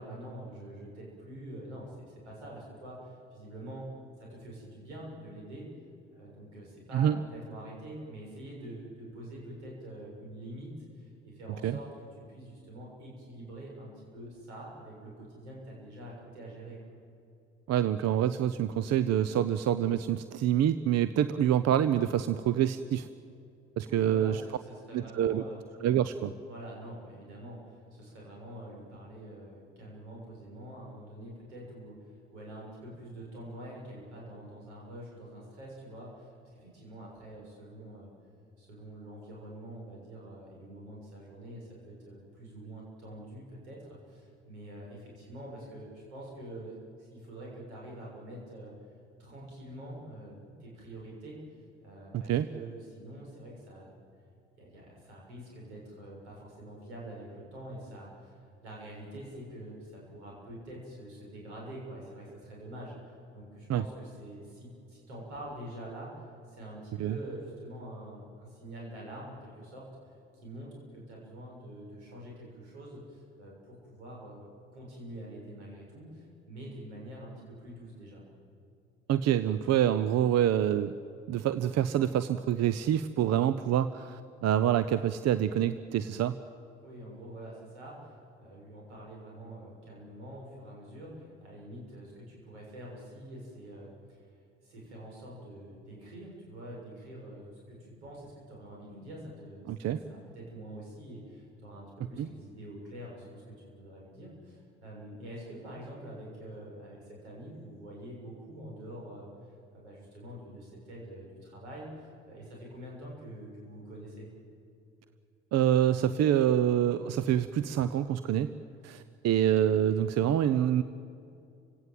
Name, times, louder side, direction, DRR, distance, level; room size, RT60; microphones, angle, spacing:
voice 1, 0.0-5.7 6.1-10.7 11.0-16.8 23.8-25.6 26.5-38.1 38.6-48.7 49.2-51.4 51.8-53.9 54.6-66.1 66.5-69.9 70.4-74.4 74.7-78.2 86.8-94.3 94.6-109.3 109.7-114.3, right 1 dB, 80° right, -3 dB, 7.1 m, -46 dB
voice 2, 17.7-23.1 23.8-24.4 24.9-25.4 25.8-26.3 52.1-52.5 63.7-63.8 67.0-67.2 79.1-80.9 81.3-86.4 99.7-100.0 102.2-102.3 115.5-118.5 118.8-120.8, right 10 dB, 50° right, 13 dB, 0.8 m, -26 dB
30.0 x 17.5 x 7.6 m, 2.6 s
figure-of-eight pair, 55°, 34 cm